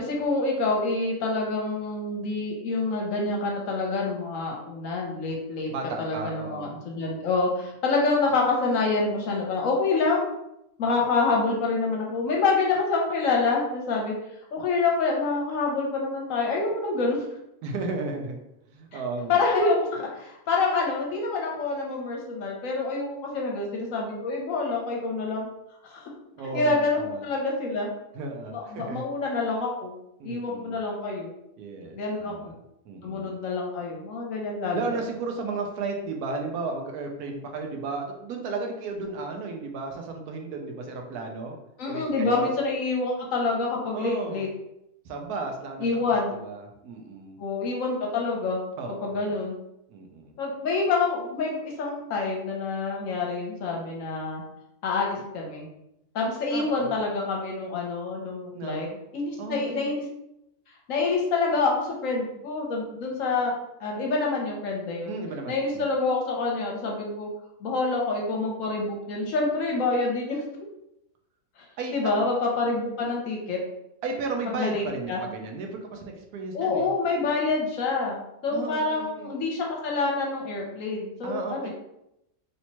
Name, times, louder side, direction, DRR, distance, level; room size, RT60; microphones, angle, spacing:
voice 1, 0.0-5.7 6.0-10.2 10.8-14.1 14.5-17.2 19.3-25.5 25.8-26.1 26.5-27.9 28.5-29.9 30.2-31.3 31.9-32.5 33.0-35.0 41.8-44.5 45.8-46.3 47.4-48.6 48.9-49.5 50.4-54.4 54.8-55.7 56.1-58.9 59.1-60.0 60.9-65.1 65.5-67.3 67.6-70.4 71.6-71.7 71.9-73.6 74.5-75.2 76.5-78.2 78.4-81.7, left 3 dB, 65° left, -1 dB, 1.0 m, -27 dB
voice 2, 5.7-6.8 17.6-18.4 18.7-19.4 26.4-27.2 28.1-29.0 30.2-30.8 31.6-32.5 32.9-33.3 34.7-41.6 41.9-42.5 43.9-44.4 45.0-46.0 46.3-47.4 48.8-49.4 49.9-50.4 56.5-56.9 58.5-59.0 59.4-59.9 65.1-65.9 71.8-72.2 74.0-76.9 78.5-79.3 81.2-81.7, right 3 dB, 75° right, 3 dB, 1.1 m, -34 dB
3.1 x 2.8 x 2.9 m, 0.84 s
omnidirectional pair, 1.6 m